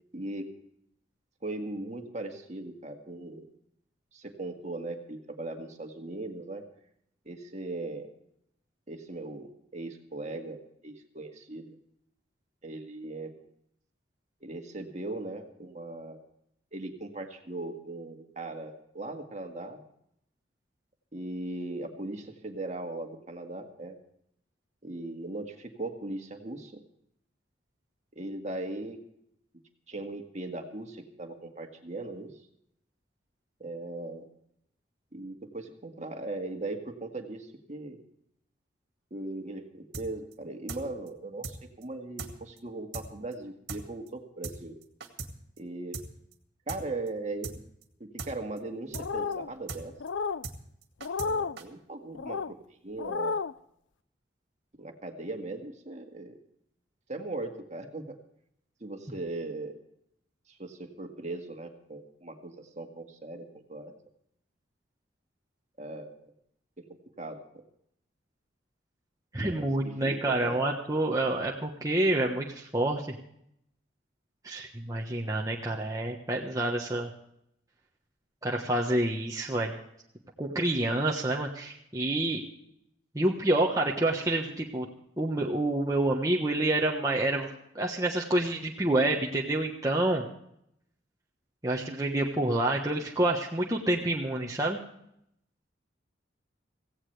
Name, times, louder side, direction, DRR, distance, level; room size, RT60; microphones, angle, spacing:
voice 1, 0.1-0.5 1.4-3.5 4.1-6.6 7.3-8.1 8.9-11.8 12.6-13.4 14.4-16.2 16.7-19.8 21.1-24.0 24.8-26.8 28.2-29.0 29.9-32.3 33.6-34.3 35.1-38.0 39.1-44.8 45.6-46.0 46.7-47.6 48.0-49.9 51.2-52.6 52.8-53.4 54.7-56.4 57.1-58.2 58.8-59.8 60.5-63.9 65.8-66.2 66.8-67.6 69.4-70.6, right 2 dB, 35° right, 4 dB, 1.9 m, -39 dB
sound 1, 39.9-40.1 40.3-40.4 40.7-40.8 41.1-41.2 41.4-41.6 41.8-41.9 42.2-42.3 42.6-42.7 42.9-43.1 43.3-43.4 43.7-43.8 44.1-44.2 44.4-44.6 44.8-45.3 45.6-45.7 45.9-46.1 46.3-46.4 46.7-46.8 47.1-47.2 47.4-47.6 47.8-47.9 48.2-48.3 48.6-48.7 48.9-49.1 49.3-49.4 49.7-49.8 50.1-50.2 50.4-50.6 50.8-51.3 51.6-51.7, right 4 dB, 55° right, 2.2 m, -38 dB
sound 2, 48.9-49.5 50.0-50.4 51.0-51.6 52.1-52.5 53.0-53.5, left 4 dB, 75° left, 0.5 m, -32 dB
voice 2, 69.3-73.1 74.4-77.1 78.4-79.7 80.4-82.4 83.1-84.9 85.2-90.2 91.6-94.8, right 1 dB, 15° right, -2 dB, 1.2 m, -28 dB
17.0 x 16.5 x 3.4 m, 0.74 s
head